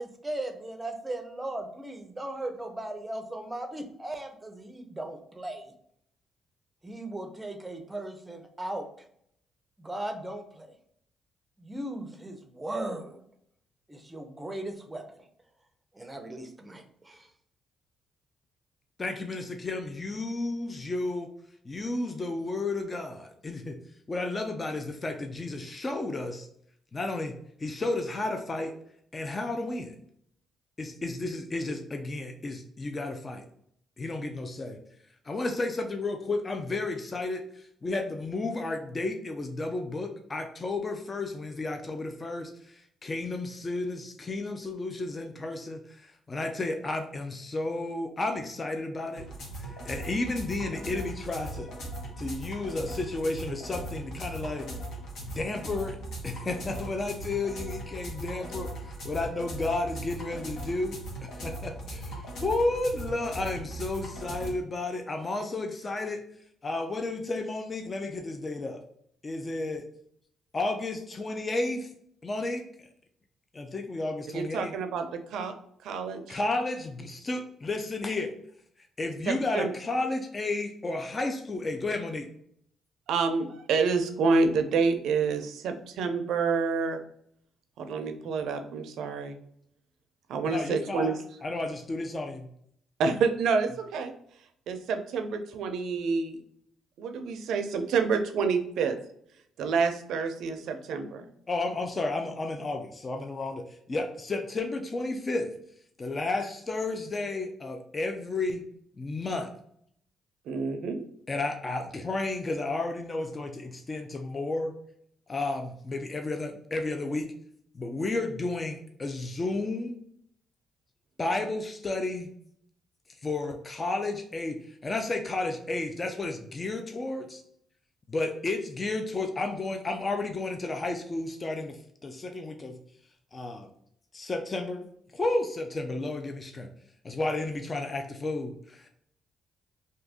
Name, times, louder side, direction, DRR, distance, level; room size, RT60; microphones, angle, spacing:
voice 1, 0.0-5.7 6.8-8.8 9.8-10.7 11.6-13.2 13.9-15.1 15.9-17.3, right 1 dB, 15° right, 5 dB, 0.6 m, -37 dB
voice 2, 19.0-21.3 21.6-23.8 24.1-26.5 26.9-28.7 29.1-29.9 30.8-33.5 34.0-34.8 35.2-49.3 49.6-51.7 52.2-54.7 55.2-56.0 56.2-66.2 66.6-68.8 69.2-69.8 70.5-71.9 72.2-72.9 73.5-74.7 76.3-78.3 78.8-82.3 90.5-92.5 101.5-105.5 106.0-108.6 109.0-109.5 111.3-114.7 115.3-117.3 117.7-120.0 121.2-122.3 123.2-127.4 128.1-132.8 133.3-133.7 134.1-134.9 135.1-136.7 137.0-138.9, left 2 dB, 30° left, 5 dB, 0.4 m, -32 dB
sound 1, 49.2-64.5, right 1 dB, 75° left, 1.0 m, -39 dB
voice 3, 74.3-75.5 75.8-76.4 79.5-79.7 83.1-87.0 87.8-89.3 90.3-91.1 93.0-94.1 94.7-96.4 97.0-99.0 99.6-101.3 110.5-111.0, right 4 dB, 80° right, 6 dB, 0.4 m, -28 dB
2.7 x 2.5 x 3.5 m, 0.68 s
cardioid pair, 90°, 0 cm